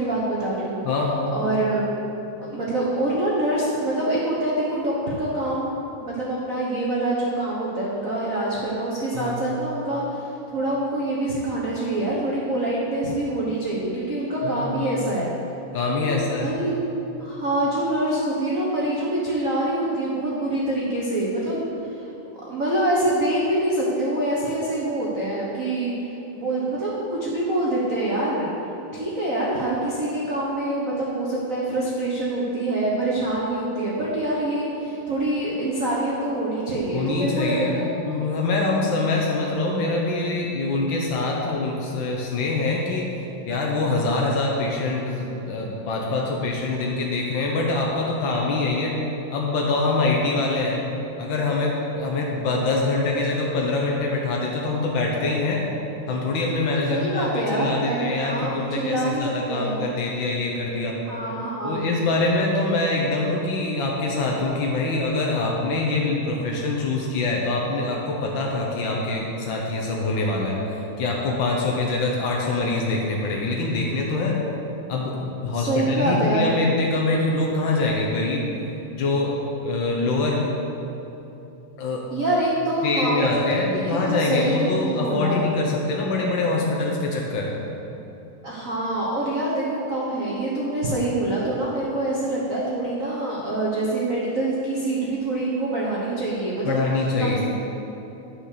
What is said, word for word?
बात बता रही हूँ। हाँ। और मतलब और ना नर्स मतलब एक होता है देखो डॉक्टर का काम मतलब अपना ये वाला जो काम होता है उनका इलाज करना, उसके साथ साथ ना उनका थोड़ा उनको ये भी सिखाना चाहिए यार, थोड़ी पोलाइटनेस भी होनी चाहिए क्योंकि उनका काम ही ऐसा है। काम ही ऐसा है। भाई हाँ, जो नर्स होती है ना मरीजों पे चिल्ला रही होती है बहुत बुरी तरीके से, मतलब मतलब ऐसे देख भी नहीं सकते, वो ऐसे ऐसे वो होते हैं कि बोल मतलब कुछ भी बोल देते हैं यार। ठीक है यार, हर किसी के काम में मतलब हो सकता है फ्रस्ट्रेशन होती है, परेशानी होती है, बट यार ये थोड़ी इंसानियत तो होनी चाहिए, तो होनी ही मेरे को चाहिए। लग। म- मैं हम सम, मैं समझ रहा हूँ, मेरा भी ये उनके साथ उन स- स्नेह है कि यार वो हजार हजार पेशेंट, पाँच पाँच सौ पेशेंट दिन के देख रहे हैं, बट आपका तो काम ही यही है। अब बताओ, हम आईटी वाले हैं, अगर हमें हमें ब- दस घंटे की जगह पंद्रह घंटे बैठा देते तो हम तो बैठते ही हैं। हम थोड़ी अपने मैनेजर के सही नाम बात पे है यार, चिल्ला देते हैं बैठ यार कि हाँ तुमने चिल्ला कैसे नहीं ज्यादा सकते काम कर दे दिया, ये कर दिया। हाँ तो हाँ। इस बारे में तो मैं एकदम कि आपके साथ हूँ कि भाई अगर आपने ये प्रोफेशन चूज किया है तो आपने आपको पता था कि आपके साथ ये सब होने वाला है, कि आपको पाँच सौ की जगह आठ सौ मरीज देखने पड़ेंगे, लेकिन देखने तो है। अब सही हॉस्पिटल ही बात है दुनिया यार। में इतने कम है कि लोग कहाँ जाएंगे, गरीब जो लोअर यार एक तो पे हाँ में वो आते तो हैं वो ये कहाँ तो जाएंगे, वो सही तो अफोर्ड ही नहीं हाँ। कर सकते ना बड़े बड़े हॉस्पिटल्स के चक्कर। हाँ और यार देखो कम है, ये तुमने सही बोला, तो ना मेरे को ऐसा लगता है थोड़ी ना अ, जैसे मेडिकल की सीट भी थोड़ी इनको बढ़ानी चाहिए मतलब बढ़ानी कम चाहिए।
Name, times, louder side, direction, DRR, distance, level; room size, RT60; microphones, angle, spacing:
voice 1, 0.0-0.8 1.3-1.9 2.5-5.7 6.0-10.3 10.5-15.3 16.0-16.7 17.2-21.7 22.5-25.9 26.3-28.5 28.9-37.9 56.9-59.9 61.1-61.8 75.5-76.5 82.1-83.4 83.7-85.4 88.4-96.8 97.2-97.4, right 1 dB, 55° right, -6 dB, 0.9 m, -25 dB
voice 2, 0.8-1.3 9.1-9.4 14.4-15.1 15.7-16.5 36.9-43.1 43.5-48.9 49.3-50.8 51.2-55.6 56.1-61.0 61.6-74.4 74.9-78.5 78.9-79.4 79.6-80.5 81.8-82.1 82.8-87.5 96.6-97.4, left 3 dB, 75° left, -2 dB, 1.1 m, -24 dB
9.6 x 6.5 x 6.6 m, 3.0 s
omnidirectional pair, 3.5 m